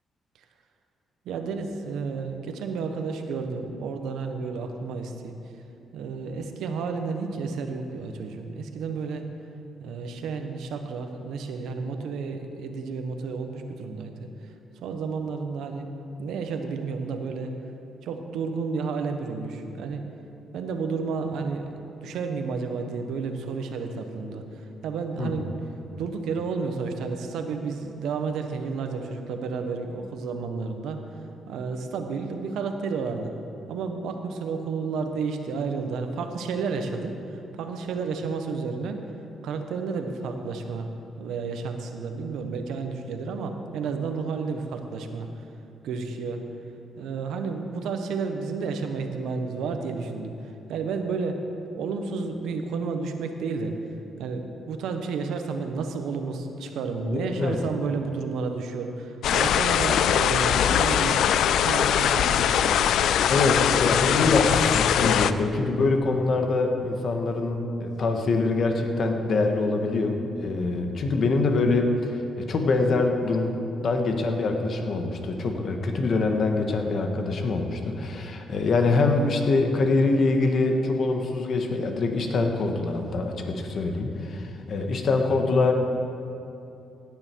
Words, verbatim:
Ya Deniz, e, geçen bir arkadaş gördüm. Oradan hani böyle aklıma esti. E, eski halinden hiç eser yok ya çocuğun. Eskiden böyle e, şen, şakrak, neşe yani motive edici ve motive olmuş bir durumdaydı. Son zamanlarında hani ne yaşadı bilmiyorum da böyle çok durgun bir hale bürünmüş. Yani ben de bu duruma hani düşer miyim acaba diye böyle bir soru işareti aklımda. Ya ben hani durduk yere olmuyor sonuçta. Hani stabil biz devam ederken yıllarca çocukla beraber okul zamanlarında e, stabil bir karakteri vardı. Ama bakmışsın okullar değişti, ayrıldı. Hani farklı şeyler yaşadı. Farklı şeyler yaşaması üzerine karakterinde de bir farklılaşma veya yaşantısında bilmiyorum belki aynı düşüncedir ama en azından ruh halinde bir farklılaşma gözüküyor. Ee, hani bu tarz şeyler bizim de yaşama ihtimalimiz var diye düşündüm. Yani ben böyle olumsuz bir konuma düşmek değil de yani bu tarz bir şey yaşarsam ben nasıl olumsuz çıkarım? Ne yaşarsam Evet. böyle bu durumlara düşüyorum. O konuda e, senin düşüncelerini merak Evet, ediyorum. yani iyi yapmışsın bu konuyu yapıyor. Çünkü böyle konularda insanların e, tavsiyeleri gerçekten değerli olabiliyor. E, çünkü benim de böyle e, çok benzer durumdan geçen bir arkadaşım olmuştu. Çok e, kötü bir dönemden geçen bir arkadaşım olmuştu. E, yani hem işte kariyeriyle ilgili çok olumsuz geçme, ya direkt işten kovdular hatta açık açık söyleyeyim. E, işten kovdular.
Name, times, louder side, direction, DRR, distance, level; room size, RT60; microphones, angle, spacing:
voice 1, 1.2-5.4 5.9-9.2 9.8-14.3 14.8-15.9 16.2-17.5 18.0-20.0 20.5-25.5 26.0-31.0 31.5-33.3 33.7-39.0 39.4-40.9 41.2-45.3 45.8-46.4 47.0-51.4 51.7-53.8 54.2-61.2 61.6-62.8, right 4 dB, 85° right, 5 dB, 1.1 m, -31 dB
voice 2, 57.0-57.6 63.3-85.7, left 3 dB, 55° left, 4 dB, 1.5 m, -24 dB
sound 1, 59.2-65.3, left 9 dB, 80° left, 0.4 m, -21 dB
17.0 x 9.6 x 4.6 m, 2.8 s
cardioid pair, 95°, 0 cm